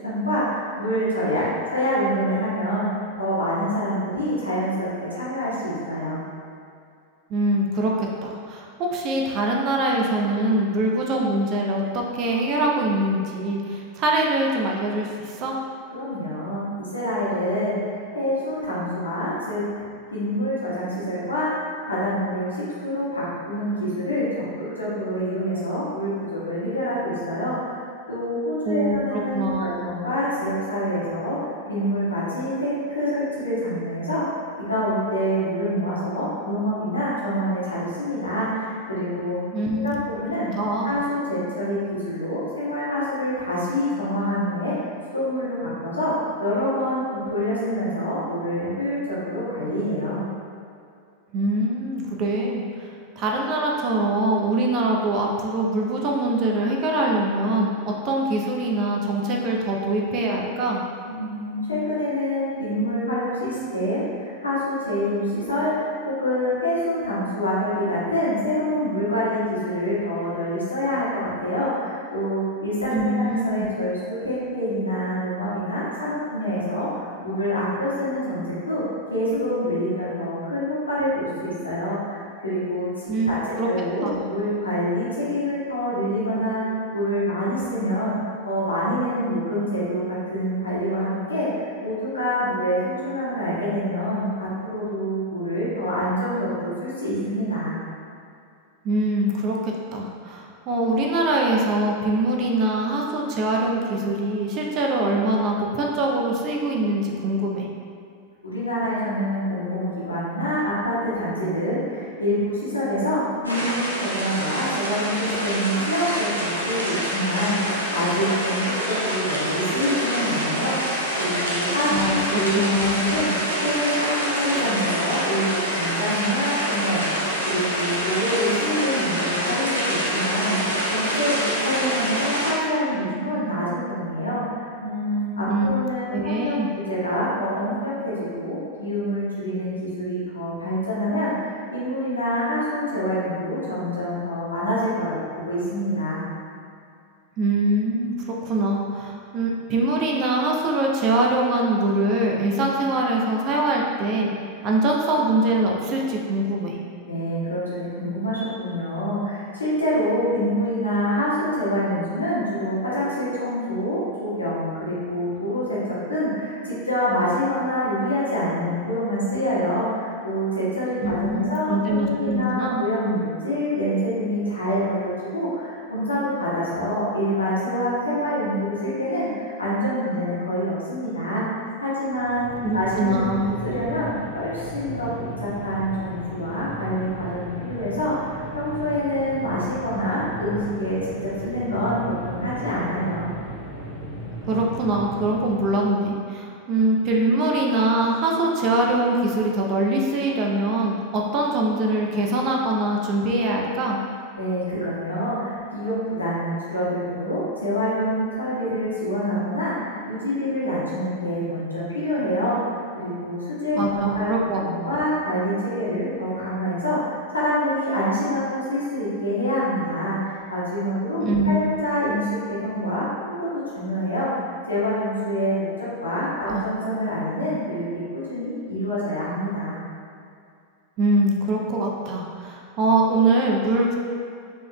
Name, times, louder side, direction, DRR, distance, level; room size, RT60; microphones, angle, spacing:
voice 1, 0.0-6.2 15.9-19.6 20.1-34.3 34.7-39.4 39.7-40.5 40.8-44.7 45.1-46.1 46.4-50.2 61.1-65.7 66.0-78.8 79.1-88.2 88.4-97.7 108.4-120.9 121.2-122.7 123.1-123.3 123.6-145.2 145.4-146.2 157.1-181.4 181.8-182.5 182.7-183.3 183.6-184.1 184.3-185.1 185.4-192.0 192.2-193.3 204.4-214.3 214.6-224.3 224.7-229.8, equal, 80° left, -8 dB, 1.3 m, -26 dB
voice 2, 7.3-15.6 28.6-29.9 39.5-40.0 40.6-41.0 51.3-52.9 53.2-60.8 72.9-73.7 83.1-83.7 84.0-84.2 98.8-107.7 121.9-123.2 135.5-135.7 136.1-136.7 147.4-154.3 154.6-156.8 171.0-172.8 182.6-183.5 194.5-204.0 213.7-214.6 221.2-221.6 226.5-226.7 231.0-234.0, right 1 dB, 35° right, -1 dB, 0.6 m, -23 dB
sound 1, 113.4-132.5, equal, 80° right, 0.8 m, -26 dB
sound 2, 182.1-195.9, equal, 35° left, 1.2 m, -36 dB
6.1 x 3.6 x 2.3 m, 2.3 s
figure-of-eight pair, 90°, 0 cm